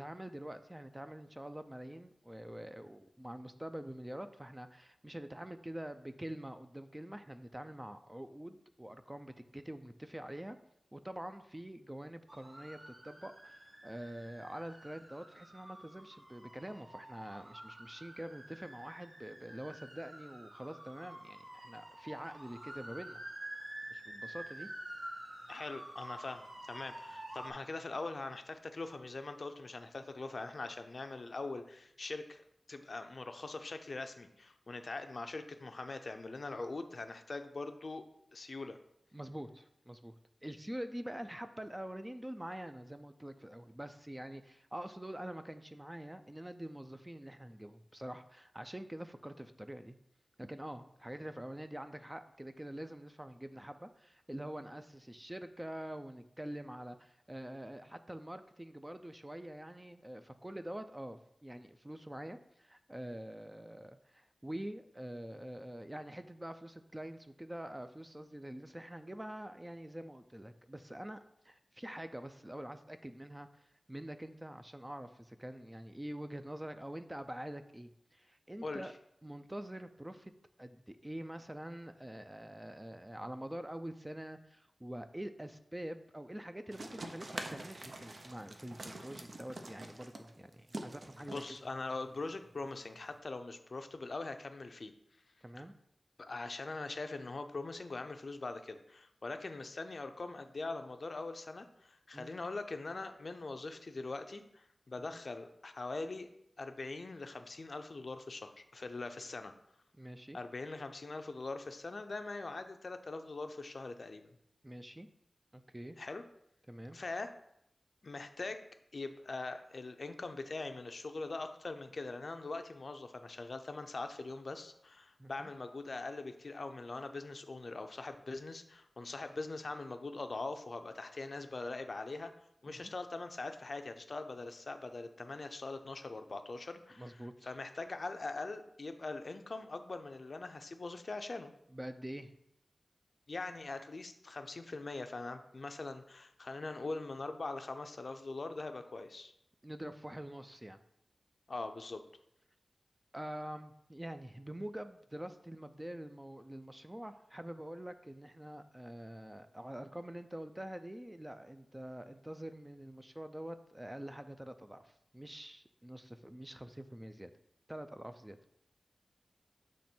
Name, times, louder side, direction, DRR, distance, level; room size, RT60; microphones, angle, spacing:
voice 1, 0.0-10.6 10.9-23.2 23.9-24.7 39.1-40.1 40.4-50.0 50.4-78.9 79.2-80.3 80.6-91.6 95.4-95.7 102.1-102.3 110.0-110.4 114.6-115.1 115.5-116.0 116.7-117.0 125.2-125.5 132.7-132.9 137.0-137.5 141.7-142.3 149.6-150.8 153.1-167.3 167.7-168.4, right 1 dB, 15° right, 9 dB, 0.4 m, -46 dB
sound 1, 12.3-27.5, right 1 dB, 40° right, 0.8 m, -49 dB
voice 2, 25.5-32.4 32.7-38.0 38.3-38.8 78.6-78.9 91.2-94.9 96.2-106.3 106.6-109.5 110.3-114.3 116.0-116.2 116.9-117.3 118.0-118.6 118.9-132.3 132.6-141.5 143.3-149.3 151.5-152.0, left 3 dB, 60° left, 8 dB, 0.5 m, -42 dB
sound 2, 86.7-93.2, right 2 dB, 60° right, 0.6 m, -46 dB
7.5 x 3.1 x 4.3 m, 0.77 s
wide cardioid pair, 80°, 0 cm